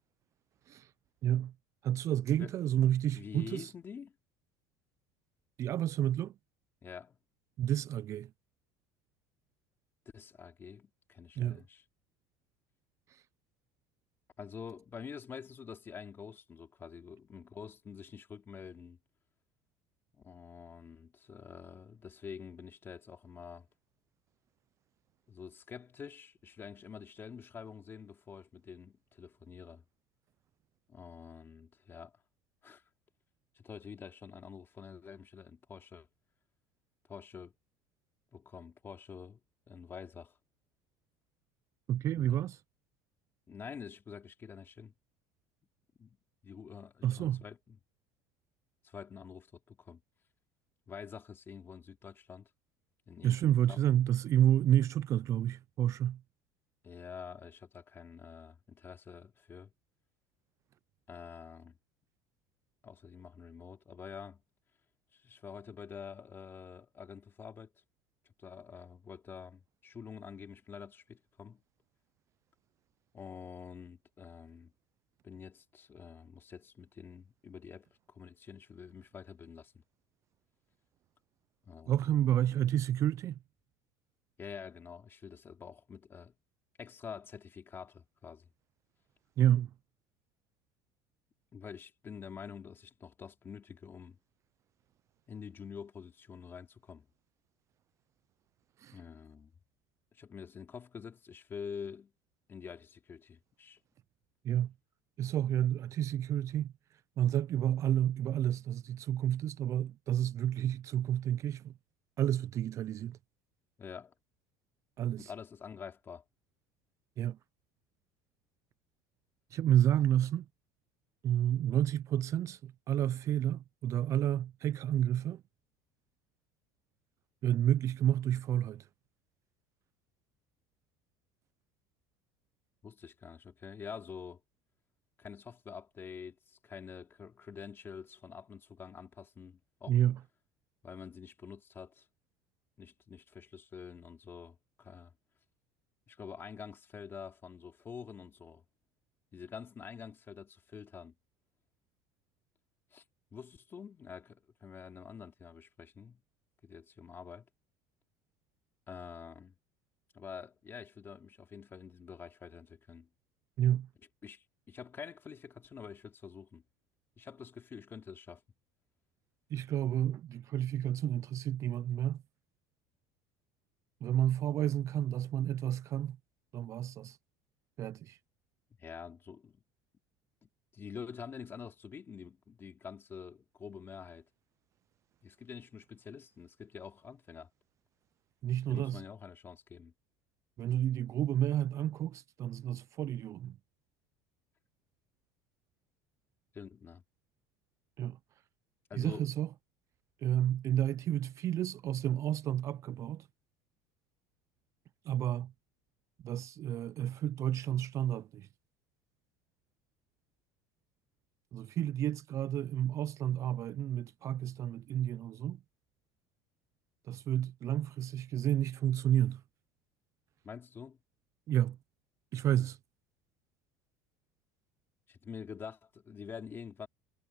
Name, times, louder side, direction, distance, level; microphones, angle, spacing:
voice 1, 1.2-1.5 1.8-3.7 5.6-6.3 7.6-8.3 11.4-11.6 41.9-42.6 47.0-47.4 53.2-56.2 81.9-83.4 89.4-89.7 98.8-99.0 104.4-104.7 105.2-106.7 107.2-111.7 112.2-113.2 115.0-115.3 117.2-117.4 119.5-120.4 121.2-125.4 127.4-128.8 139.9-140.2 163.6-163.9 169.5-172.2 174.0-176.2 176.5-177.2 177.8-178.2 188.4-189.0 190.6-193.5 198.0-198.2 199.0-199.5 200.2-203.2 205.1-205.5 206.2-208.5 211.5-215.6 217.1-219.4 221.5-221.8 222.3-222.8, right 11 dB, 40° right, 0.3 m, -30 dB
voice 2, 3.1-4.1 6.8-7.2 10.1-11.8 14.4-19.0 20.1-23.7 25.3-29.8 30.9-32.1 32.6-32.8 33.5-36.1 37.1-37.5 38.3-39.4 39.7-40.4 42.1-42.4 43.5-44.9 46.0-46.2 46.4-47.8 48.8-50.0 50.9-52.5 53.1-53.8 56.8-59.7 61.1-61.7 62.8-64.4 65.1-67.7 68.4-71.6 73.1-74.7 75.2-79.8 81.6-82.1 84.4-86.3 86.8-88.5 91.5-94.2 95.3-97.1 98.9-99.5 100.1-102.1 102.5-103.8 113.8-114.1 115.2-116.2 132.8-134.4 135.2-140.0 140.8-142.1 142.8-145.1 146.1-148.6 149.3-151.1 152.9-153.0 153.3-156.2 156.6-157.5 158.9-159.6 160.1-163.1 164.2-166.6 167.2-168.4 178.8-179.6 180.4-184.3 185.2-187.5 188.7-189.9 196.5-197.0 198.9-199.3 220.4-221.0 225.1-226.9, left 6 dB, 25° left, 3.9 m, -47 dB
supercardioid pair, 125°, 8 cm